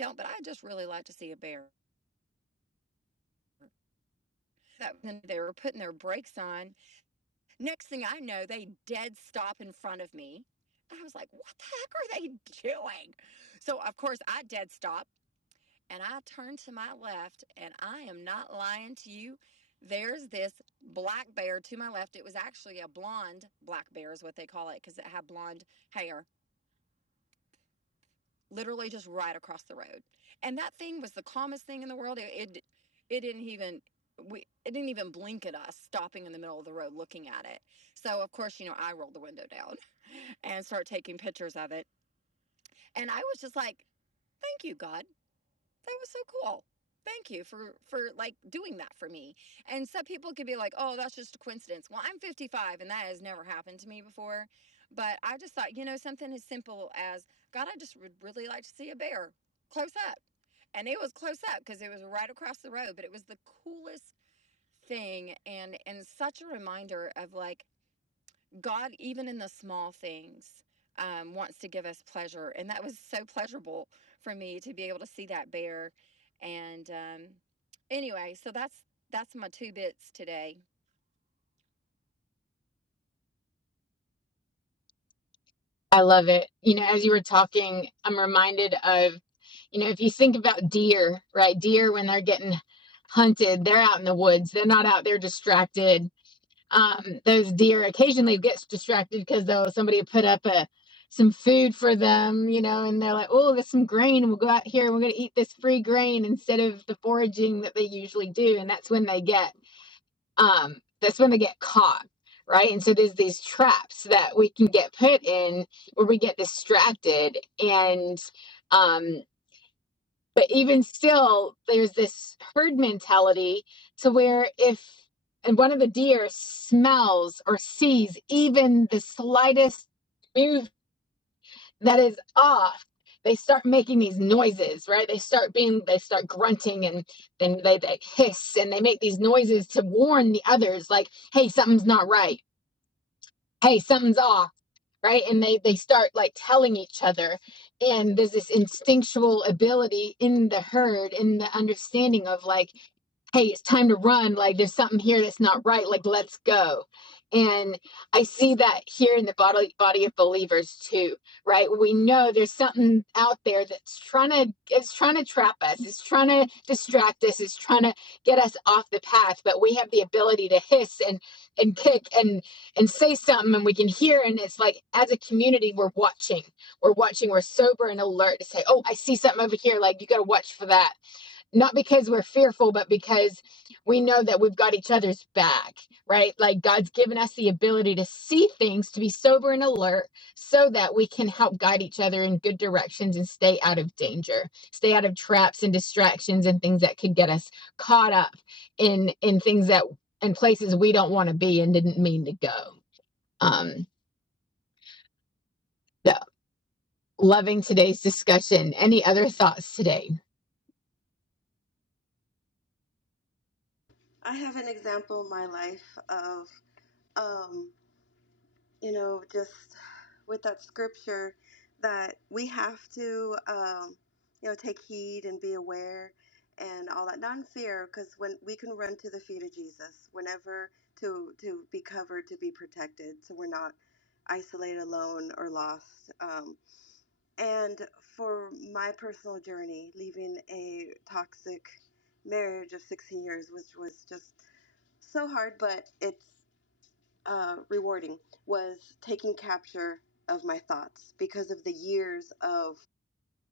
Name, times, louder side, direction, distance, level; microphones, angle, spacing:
voice 1, 0.0-1.7 3.6-3.7 4.7-7.0 7.6-10.4 10.9-15.0 15.9-17.3 17.6-19.4 19.8-20.5 20.8-25.6 25.9-26.2 28.5-32.6 33.1-33.8 34.2-41.8 42.8-43.7 44.4-45.1 45.9-46.6 47.1-57.2 57.5-59.3 59.7-60.2 60.7-64.0 64.8-67.5 68.5-70.4 71.0-75.9 76.4-77.4 77.9-78.7 79.1-80.6, right 4 dB, 40° right, 2.3 m, -39 dB
voice 2, 85.9-89.2 89.7-92.6 93.1-96.1 96.7-100.7 101.2-106.8 107.0-109.5 110.4-110.7 111.0-112.0 112.5-115.6 116.0-118.3 118.7-119.2 120.4-123.6 124.0-124.8 125.4-129.8 130.3-130.7 131.5-132.8 133.2-137.0 137.4-141.1 141.3-142.4 143.6-144.5 145.0-147.4 147.8-152.7 153.3-156.8 157.3-161.2 161.5-171.2 171.6-183.3 183.9-185.7 186.1-190.1 190.5-194.5 194.8-199.9 200.2-202.7 203.4-203.8 206.0-206.2 207.2-210.2, left 2 dB, 25° left, 0.9 m, -22 dB
voice 3, 214.2-216.6 217.2-217.7 218.8-224.0 224.4-226.1 226.6-230.7 231.0-233.7 234.3-237.0 237.4-237.9 238.2-241.8 242.2-244.2 245.0-246.2 247.2-248.2 248.5-250.0 250.3-252.9, left 3 dB, 80° left, 3.2 m, -35 dB
head